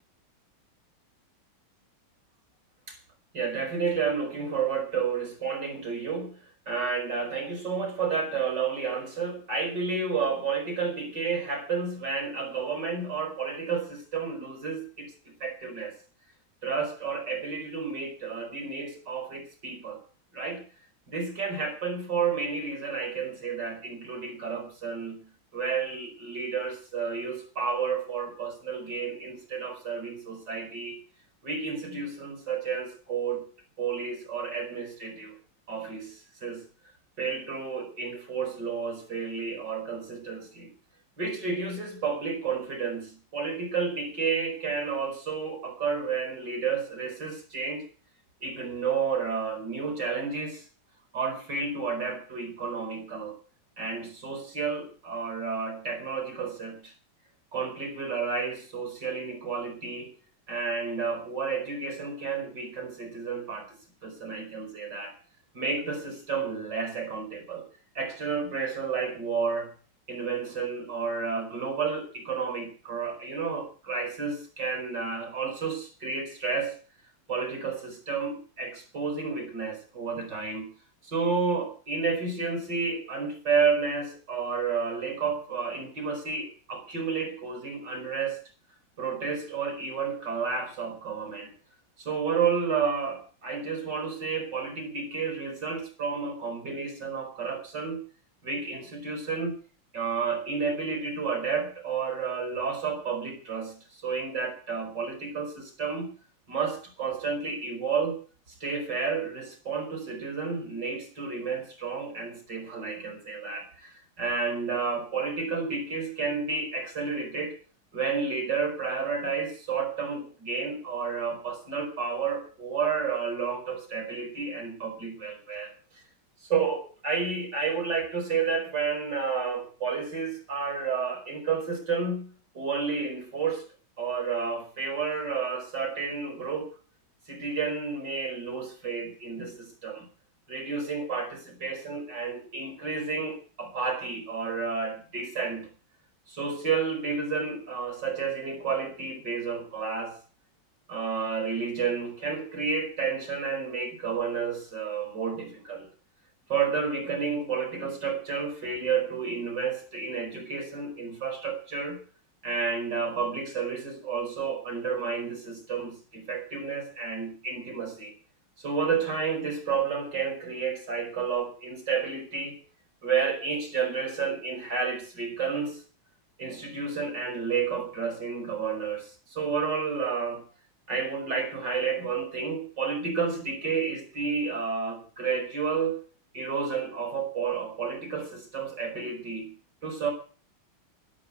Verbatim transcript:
Yeah, definitely. I'm looking forward to responding to you. And uh, thank you so much for that uh, lovely answer. I believe uh, political decay happens when a government or political system loses its effectiveness, trust, or ability to meet uh, the needs of its people, right? This can happen for many reasons, I can say that, including corruption, where leaders uh, use power for personal gain instead of serving society. Weak institutions such as court, police, or administrative offices fail to enforce laws fairly or consistently, which reduces public confidence. Political decay can also occur when leaders resist change, ignore uh, new challenges, or fail to adapt to economical and social or uh, technological shift. Conflict will arise, social inequality and uh, poor education can weaken citizen participation. I can say that make the system less accountable. External pressure like war, invention, or uh, global economic, cr- you know, crisis can uh, also s- create stress. Political system exposing weakness over the time. So inefficiency, unfairness, or uh, lack of uh, intimacy accumulate, causing unrest, protest, or even collapse of government. So overall, uh, I just want to say politic decay results from a combination of corruption, weak institution, uh, inability to adapt, or uh, loss of public trust, showing that uh, political system must constantly evolve, stay fair, respond to citizen needs to remain strong and stable. I can say that, and uh, political decays can be accelerated when leaders prioritize short-term gain or uh, personal power over uh, long-term stability and public welfare. So I I would like to say that when uh, policies are uh, inconsistent, poorly enforced, or uh, favor a certain group, citizen may lose faith in the system, reducing participation and increasing apathy or uh, dissent. Social division, uh, such as inequality based on class, uh, religion, can create tension and make governance uh, more difficult. Further weakening political structure, failure to invest in education, infrastructure, and uh, public services also undermine the system's effectiveness and intimacy. So, over the time, this problem can create cycle of instability where each generation inherits weakens institution and lack of trust in governors. So, overall, uh, I would like to highlight one thing: political decay is the uh, gradual erosion of a, pol- a political system's ability to serve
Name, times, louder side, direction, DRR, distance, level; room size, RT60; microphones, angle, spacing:
voice 1, 3.3-6.4 6.7-15.9 16.6-20.0 20.3-20.6 21.1-31.0 31.4-33.5 33.8-35.3 35.7-36.6 37.2-40.7 41.2-47.8 48.4-50.6 51.1-53.4 53.8-56.9 57.5-60.1 60.5-63.7 64.0-65.1 65.5-67.7 67.9-69.7 70.1-76.8 77.3-80.7 81.0-88.4 89.0-91.5 92.0-98.0 98.4-99.5 99.9-106.1 106.5-108.2 108.6-117.6 117.9-125.7 126.4-133.6 134.0-136.7 137.3-140.1 140.5-145.7 146.3-150.2 150.9-155.9 156.5-162.0 162.4-168.1 168.6-172.6 173.0-175.8 176.4-180.4 180.9-186.0 186.3-189.5 189.8-190.1, right 5 dB, 55° right, 4 dB, 5.8 m, -31 dB
12.5 x 12.0 x 8.6 m, 0.40 s
omnidirectional pair, 2.2 m